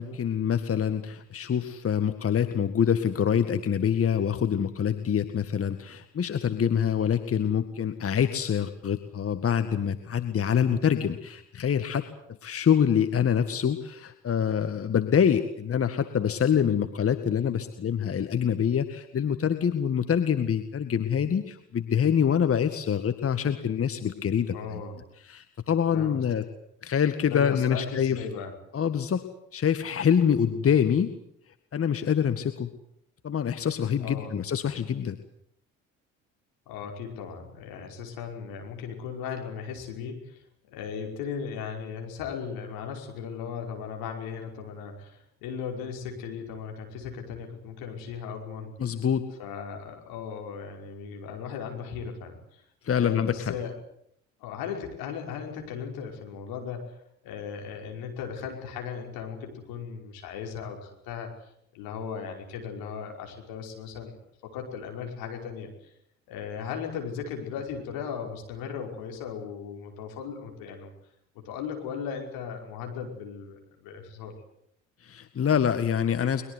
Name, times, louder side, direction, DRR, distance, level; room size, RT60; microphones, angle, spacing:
voice 1, 0.0-12.0 12.4-24.8 25.2-26.4 26.8-28.2 28.7-29.3 29.5-31.1 31.7-32.7 33.2-35.2 48.8-49.2 52.8-53.5 75.0-76.4, left 8 dB, 35° left, 9 dB, 2.0 m, -25 dB
voice 2, 24.5-25.0 25.9-26.2 27.2-28.5 34.0-34.4 36.7-48.7 49.4-52.6 52.9-53.7 54.4-57.0 57.2-64.1 64.5-65.9 66.3-70.9 71.5-74.4, left 6 dB, 65° left, 2 dB, 5.5 m, -37 dB
23.0 x 21.5 x 8.2 m, 0.74 s
figure-of-eight pair, 50°, 38 cm